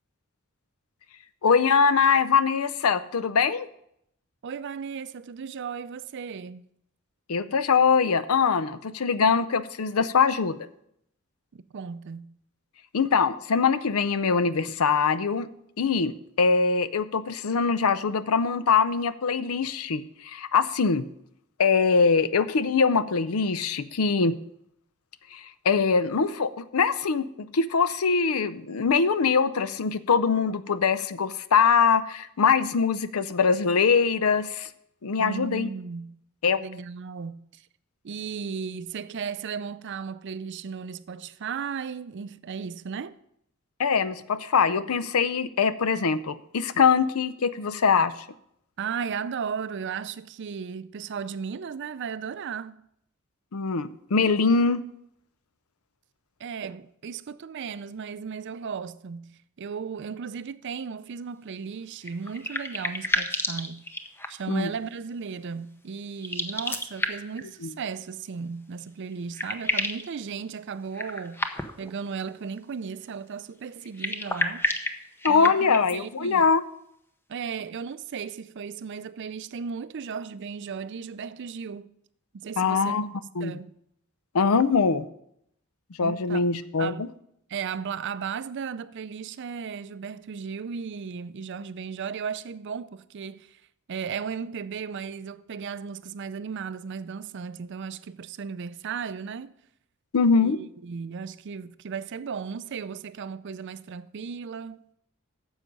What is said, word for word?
Oi, Ana, é Vanessa, tudo bem? Oi, Vanessa, tudo jóia? E você? Eu tô joia. Ana, tô te ligando porque eu preciso da sua ajuda. Me conta. Então, semana que vem é meu aniversário e é, eu tô precisando de ajuda para montar a minha playlist. Assim, é, eu queria uma playlist que é, não for, né, assim, que fosse meio neutra, assim, que todo mundo pudesse gostar, mais músicas brasileiras. Me ajuda aí. Hum, É, legal. E você quer, você vai montar uma playlist no, no Spotify? Enf- É isso, né? É, no Spotify. Eu pensei, é, por exemplo, Skank, o que que você acha? Ai, adoro. Eu acho que o pessoal de Minas, né, vai adorar. Hum, Melim. É, eu escuto menos, mas, mas eu gosto. Eu, eu, inclusive, tenho, eu fiz uma playlist muito legal no Spotify. Chama Ela é Hum, Brasileira. E, nossa, fez muito sucesso, assim, nessa playlist, sabe? Acabou, muita gente acabou pegando ela que eu nem conheço, ela tá super seguida lá. E eu olha, eu vou olhar. coloquei. É, eu não sei se foi isso, mas a playlist tem muito Jorge Benjor e Gilberto Gil. Não sei se você Ah, gosta. amo. Jorge Então, a, Benjor. é, a, bla- a base da, da playlist é Gilberto Gil e, e Jorge Benjor, e eu achei bom porque é, é um M P B, mas eu peguei as músicas mais animadas, mais dançantes, então eu acho que para o seu aniversário, né? Uhum. E, e eu acho que, que vai ser bom. Não sei, ou você quer uma coisa mais tranquila?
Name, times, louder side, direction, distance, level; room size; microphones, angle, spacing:
voice 1, 1.4-3.7 7.3-10.7 12.9-15.5 15.8-21.1 21.6-24.4 25.3-34.7 35.0-35.7 36.4-36.6 43.8-48.1 53.5-54.8 64.5-64.7 67.6-67.7 75.2-76.6 82.6-83.5 84.3-85.1 86.0-87.1 100.1-100.6, left 5 dB, 85° left, 0.6 m, -23 dB
voice 2, 4.4-6.6 11.5-12.3 35.2-36.2 36.6-37.7 38.0-43.2 48.8-52.8 56.4-63.8 64.3-71.5 71.8-74.7 75.3-76.5 77.3-81.9 82.3-83.0 83.4-83.7 86.0-86.4 86.8-87.1 87.5-93.6 93.9-99.5 100.4-104.8, right 6 dB, 55° right, 0.4 m, -35 dB
sound 1, 62.0-64.5 66.1-67.4 68.8-68.9 69.1-70.1 70.9-71.9 73.8-76.0, left 1 dB, 10° left, 0.7 m, -30 dB
10.0 x 7.2 x 5.2 m
head